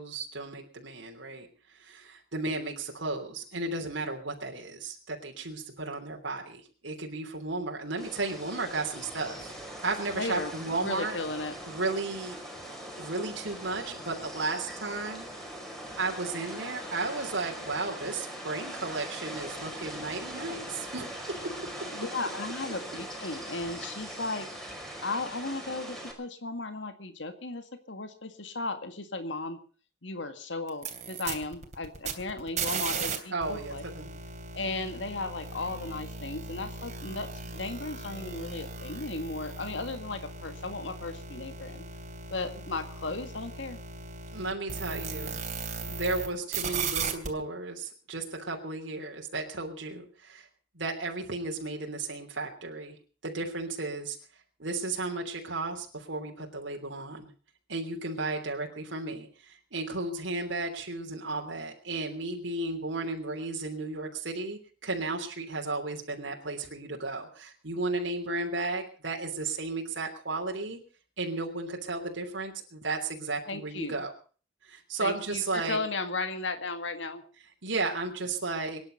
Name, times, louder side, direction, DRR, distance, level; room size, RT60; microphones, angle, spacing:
voice 1, 0.0-9.5 9.8-11.2 11.7-12.4 13.0-15.3 16.0-21.1 21.4-21.5 22.0-22.1 33.3-34.1 44.3-45.4 45.9-50.5 50.7-53.0 53.2-54.2 54.6-57.3 57.7-70.8 71.2-74.1 74.6-75.8 77.6-78.8, right 3 dB, 85° right, 1 dB, 3.2 m, -34 dB
sound 1, 8.0-26.1, right 1 dB, ahead, 5.2 m, -41 dB
voice 2, 10.2-10.5 10.8-11.6 21.9-24.5 25.0-29.6 30.0-33.8 34.5-41.8 42.3-43.8 73.5-74.0 75.0-77.2, left 3 dB, 80° left, 8 dB, 2.0 m, -35 dB
sound 2, 30.7-33.2 33.4-46.3 46.5-47.3, right 5 dB, 40° right, 3.1 m, -37 dB
24.5 x 10.5 x 5.5 m, 0.41 s
head